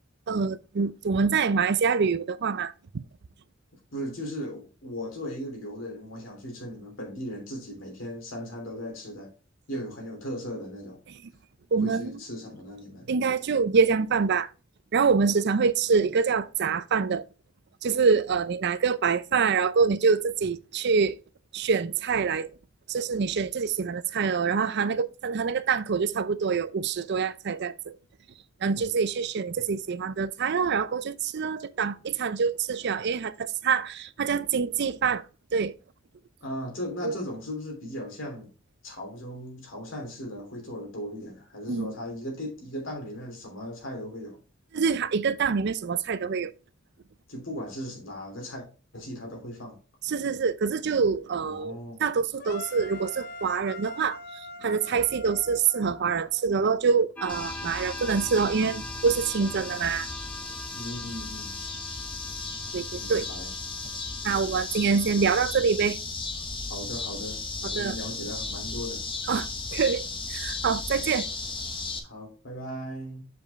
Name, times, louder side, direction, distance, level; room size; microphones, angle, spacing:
voice 1, 0.3-3.0 11.7-12.2 13.1-14.5 14.9-17.3 17.8-21.2 21.5-22.5 22.9-28.0 28.6-35.2 35.5-35.7 37.0-37.1 41.7-41.9 44.7-46.5 50.0-51.7 52.0-60.1 62.7-63.3 64.2-66.0 67.8-68.0 69.3-71.3, right 5 dB, 55° right, 0.5 m, -25 dB
voice 2, 3.9-9.3 9.7-11.0 11.8-13.1 28.7-28.9 36.4-38.5 38.8-44.4 47.3-48.6 48.9-49.8 51.4-52.0 60.7-61.6 63.0-63.5 66.7-69.0 72.0-73.2, equal, 70° left, 3.1 m, -37 dB
sound 1, 52.4-56.5, left 3 dB, 50° left, 0.7 m, -42 dB
sound 2, 57.2-65.3, left 1 dB, 10° left, 0.4 m, -43 dB
sound 3, 57.3-72.0, left 3 dB, 25° left, 1.0 m, -35 dB
6.9 x 5.4 x 3.5 m
head